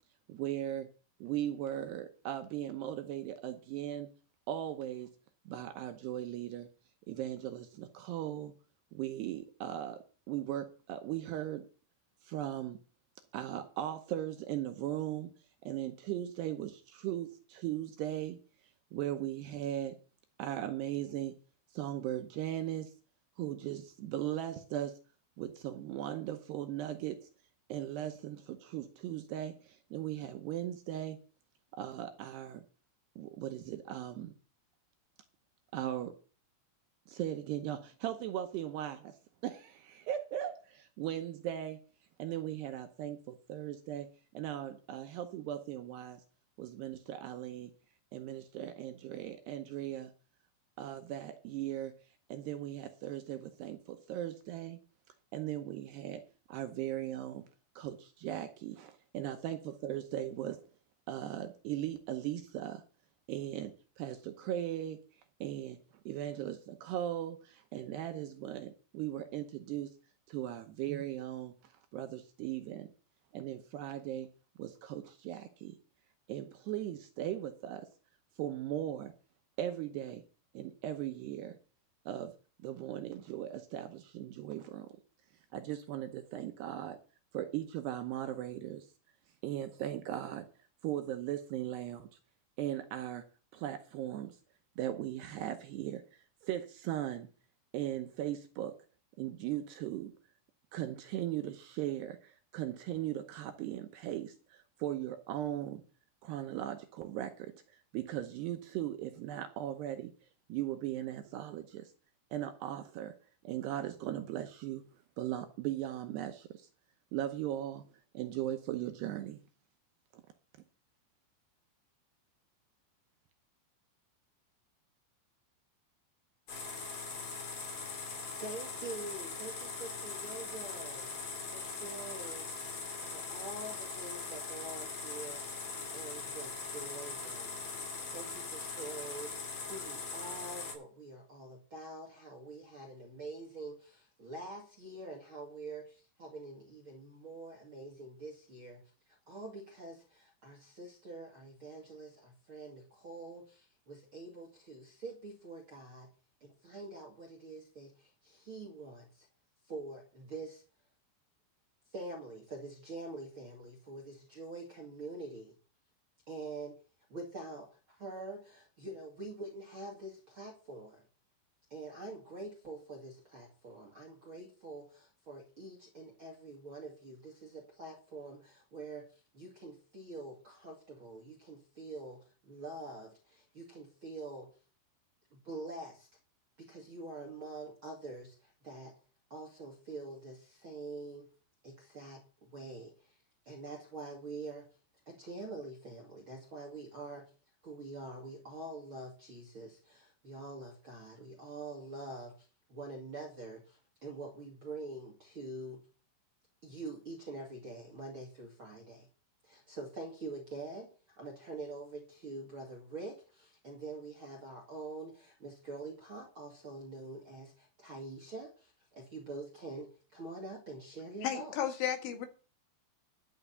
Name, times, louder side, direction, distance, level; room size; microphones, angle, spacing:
voice 1, 0.3-0.9 1.2-4.1 4.5-5.1 5.5-6.7 7.1-8.5 8.9-10.0 10.3-11.6 12.2-12.8 13.3-15.3 15.7-18.4 18.9-20.0 20.4-21.3 21.7-22.9 23.4-24.9 25.4-27.2 27.7-31.2 31.7-32.6 33.2-34.3 35.7-36.1 37.1-39.1 39.4-41.8 42.2-44.1 44.3-46.2 46.6-47.7 48.1-50.1 50.8-51.9 52.3-54.8 55.3-56.2 56.5-57.4 57.8-60.6 61.1-62.8 63.3-65.0 65.4-65.8 66.1-69.9 70.3-71.5 71.9-72.9 73.3-74.3 74.6-75.8 76.3-77.9 78.4-79.1 79.6-80.2 80.5-81.6 82.1-82.3 82.6-84.9 85.5-87.0 87.3-88.9 89.4-90.5 90.8-92.1 92.6-93.3 93.5-94.4 94.8-97.3 97.7-98.7 99.2-100.1 100.7-105.8 106.2-107.5 107.9-110.1 110.5-111.9 112.3-113.1 113.4-114.8 115.2-116.7 117.1-117.8 118.1-119.4 120.1-120.2, right 12 dB, 75° right, 2.7 m, -38 dB
sound 1, 126.5-140.7, left 4 dB, 50° left, 4.7 m, -41 dB
voice 2, 128.1-131.1 131.5-132.5 133.0-135.5 135.9-137.7 138.1-148.8 149.1-156.1 156.4-159.3 159.6-160.6 161.9-165.6 166.3-166.8 167.1-171.0 171.7-184.5 185.3-186.1 186.6-189.0 189.3-191.3 191.6-193.1 193.5-194.7 195.1-197.3 197.6-205.8 206.6-209.1 209.4-210.9 211.2-221.6, right 2 dB, 45° right, 1.7 m, -46 dB
voice 3, 221.2-222.3, left 10 dB, 75° left, 4.0 m, -33 dB
12.5 x 6.0 x 6.8 m
omnidirectional pair, 5.5 m